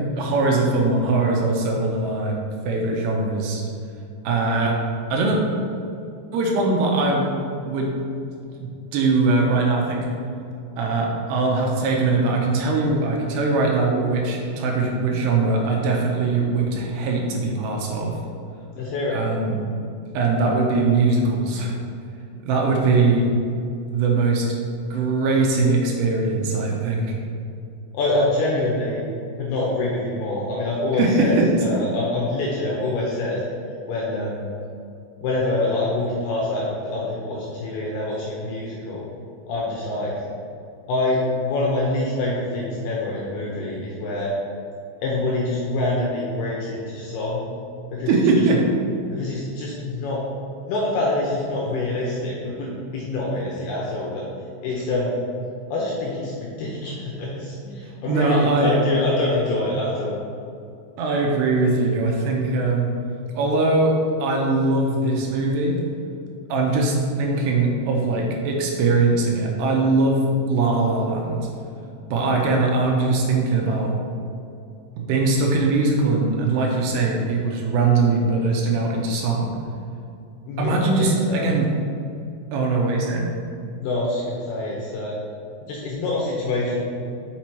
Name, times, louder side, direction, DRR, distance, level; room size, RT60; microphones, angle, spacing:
voice 1, 0.2-3.6 4.2-4.8 5.1-5.4 6.3-7.3 7.6-7.9 8.6-10.1 10.8-18.2 19.1-19.5 20.1-21.7 22.4-23.3 23.9-24.5 24.9-27.2 31.0-31.5 48.1-48.6 58.0-58.8 61.0-62.9 63.3-65.8 66.5-71.5 72.1-74.0 75.0-79.6 80.6-81.7 82.5-83.3, right 3 dB, 85° right, -1 dB, 2.5 m, -21 dB
voice 2, 18.8-19.2 27.9-29.0 29.4-33.4 33.9-34.5 35.2-39.0 39.5-40.1 40.9-44.3 45.0-47.4 47.9-48.1 48.4-48.5 49.1-50.2 50.7-54.2 54.6-55.2 55.7-60.2 80.5-81.5 83.8-85.1 85.7-86.8, left 2 dB, 85° left, -4 dB, 2.3 m, -25 dB
6.1 x 5.9 x 4.4 m, 2.6 s
omnidirectional pair, 5.7 m